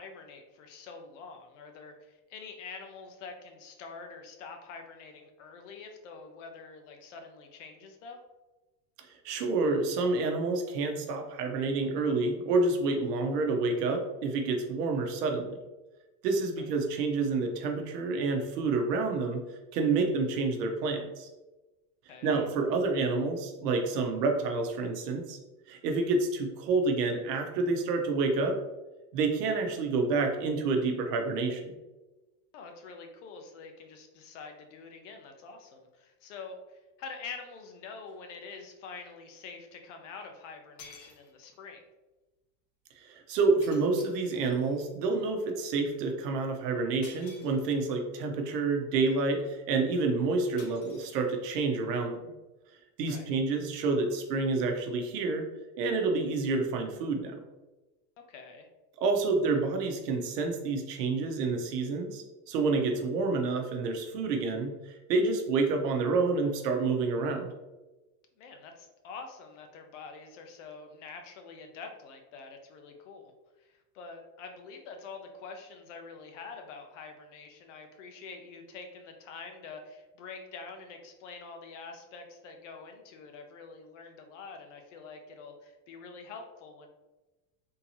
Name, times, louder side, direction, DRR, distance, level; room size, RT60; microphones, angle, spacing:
voice 1, 0.0-8.2 22.1-22.5 32.5-41.8 53.1-53.3 58.3-58.7 68.4-73.3 73.6-86.9, left 4 dB, 50° left, 4 dB, 0.5 m, -46 dB
voice 2, 9.2-15.6 16.2-19.4 19.7-21.3 22.2-25.4 25.7-28.6 29.1-31.7 43.0-52.2 53.0-55.5 55.8-57.4 59.0-67.5, right 3 dB, 75° right, 3 dB, 0.8 m, -28 dB
sound 1, 38.1-38.2 40.2-40.3 40.8-41.7 43.6-44.9 47.0-48.0 50.6-51.7, left 4 dB, 90° left, 1.1 m, -53 dB
3.7 x 2.7 x 2.8 m, 1.1 s
supercardioid pair, 175°, 48 cm